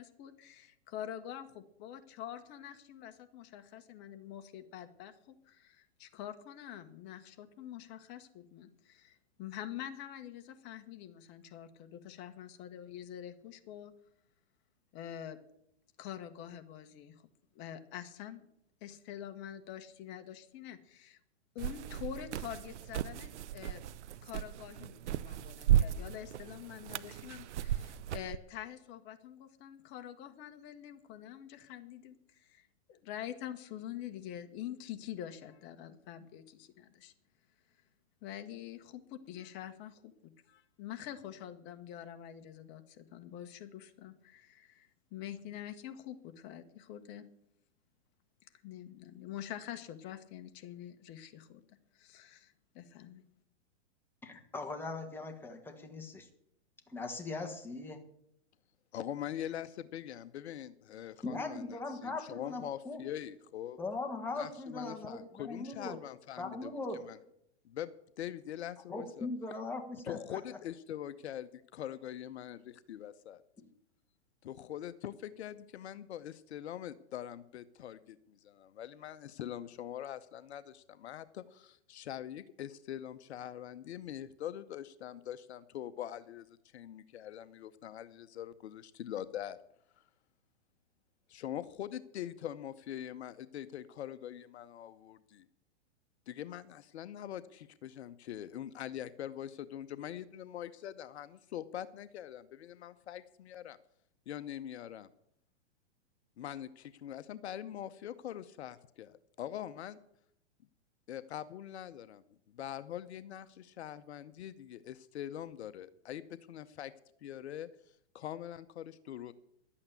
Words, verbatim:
بود. کاراگاه هم خب بابا چهار تا نقش این وسط مشخصه، من مافیای بدبخت خب چیکار کنم؟ نقشاتون مشخص بود. من هم من هم علیرضا فهمیدیم مثلا چهار تا، دو تا شهروند ساده و یه زره پوش با کاراگاه بازی. خب اصلا اصطلاح من داشتی نداشتی نه، اون طور تارگت زدن کاراگاهی من کردی. حالا اصطلاح من نداشتی، من ته صحبتون گفتم کاراگاه منو ول نمیکنه، اونجا خندیدیم رایت هم سوزوندی دیگه. این کیکی داشت حداقل، قبلی ها کیکی نداشت، ولی خوب بود دیگه، شهروند خوب بود. من خیلی خوشحال بودم یارم علیرضا دادستان، بازیشو دوست دارم. مهدی نمکی هم خوب بود، فردی خورده نمیدونم مشخص شد رفت، یعنی چین ریخی خورده. بفهمید آقا دمت گرم. پرکاتی نیستش، نصیری هستی؟ آقا من یه لحظه بگم. ببین خانم نسیم، شما مافیایی خب نقش من فهم کدوم شهروند فهمیده بود که من به دیوید یه لحظه وایسا، تو خودت اشتباه کردی، کارگاهی من ریختی وسط. تو خودت تو فکر کردی که من با استعلام دارم به تارگت میزنم، ولی من استعلام شما رو اصلا نداشتم. من حتی شب یک استعلام شهروندی مهرداد رو داشتم داشتم تو با علیرضا چین میکردم، میگفتم علیرضا رو گذاشتی لادر. شما خودت دیتا مافیای من، دیتای کارگاهی من آوردی دیگه. من اصلا نباید کیک بشم که اون علی اکبر وایساده اونجا، من یه دونه مایک زدم هنوز صحبت نکردم ببینه من فکت میارم یا نمیارم، من کیک میکنم. اصلا برای مافیا کارو سخت کرد. آقا من قبول ندارم، به هر حال یه نقش شهروندی دیگه، استعلام داره، اگه بتونه فکت بیاره کاملا کارش درست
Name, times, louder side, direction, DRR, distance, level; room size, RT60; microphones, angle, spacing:
voice 1, 0.0-13.9 14.9-15.4 16.0-17.3 17.5-18.5 18.8-21.2 21.5-23.8 24.2-37.1 38.2-40.1 40.5-47.2 48.6-51.6 51.9-53.3, left 11 dB, 30° left, 8 dB, 1.3 m, -46 dB
sound 1, 21.6-28.4, right 11 dB, 75° right, 0.7 m, -34 dB
voice 2, 54.2-56.3 56.9-58.0 61.2-63.0 63.8-66.0 66.4-67.0 68.9-70.4 73.6-73.7, left 3 dB, 5° left, 3 dB, 1.5 m, -40 dB
voice 3, 58.9-63.8 64.3-67.2 67.6-67.9 68.2-69.3 70.0-73.4 74.4-89.6 91.3-95.5 96.3-103.8 104.3-105.1 106.4-110.0 111.1-112.2 112.5-116.9 117.2-117.7 118.1-119.3, left 11 dB, 70° left, 13 dB, 0.8 m, -43 dB
11.5 x 8.6 x 8.3 m, 0.75 s
hypercardioid pair, 140°, 35 cm